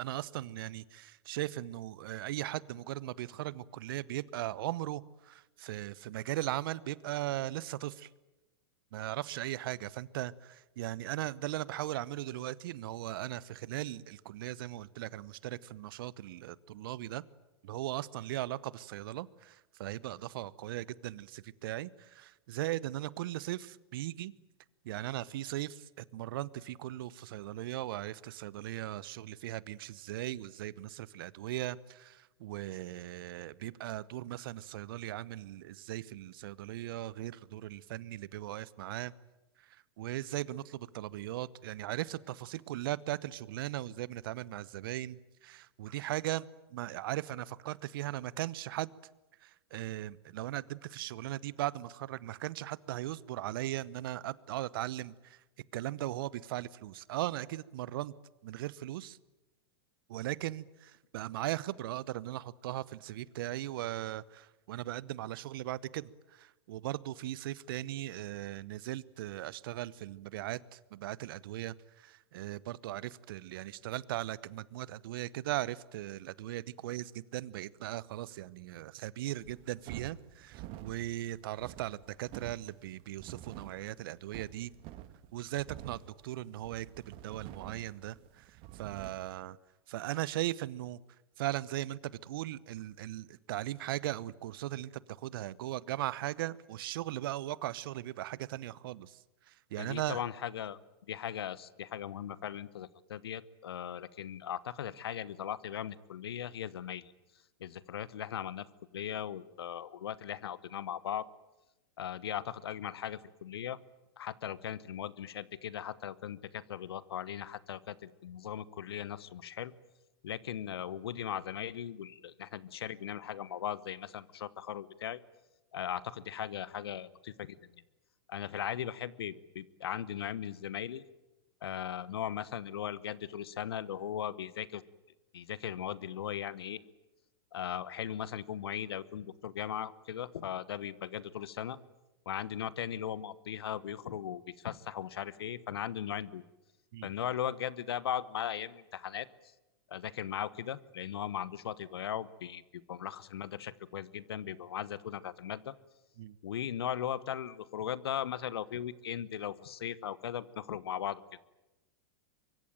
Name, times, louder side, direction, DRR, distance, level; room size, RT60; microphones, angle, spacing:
voice 1, 0.0-8.1 8.9-17.2 17.6-24.3 24.8-39.1 39.6-48.9 49.4-55.4 55.7-58.1 58.4-59.2 60.1-84.7 85.3-88.5 88.7-89.6 89.9-91.0 91.4-99.2 99.5-100.2 146.9-147.1 156.2-156.4, right 14 dB, 60° right, 20 dB, 0.9 m, -38 dB
sound 1, 79.4-89.3, right 13 dB, 45° right, 1.7 m, -49 dB
voice 2, 99.8-100.8 101.1-107.1 107.6-108.7 108.9-111.3 112.0-113.8 114.2-119.7 120.2-125.2 125.7-127.8 128.3-131.0 131.6-134.8 135.3-136.8 137.5-141.8 142.3-146.4 147.0-149.3 149.9-155.7 156.4-161.2, left 10 dB, 70° left, 19 dB, 1.1 m, -38 dB
24.0 x 24.0 x 9.0 m, 1.0 s
hypercardioid pair, 100°, 13 cm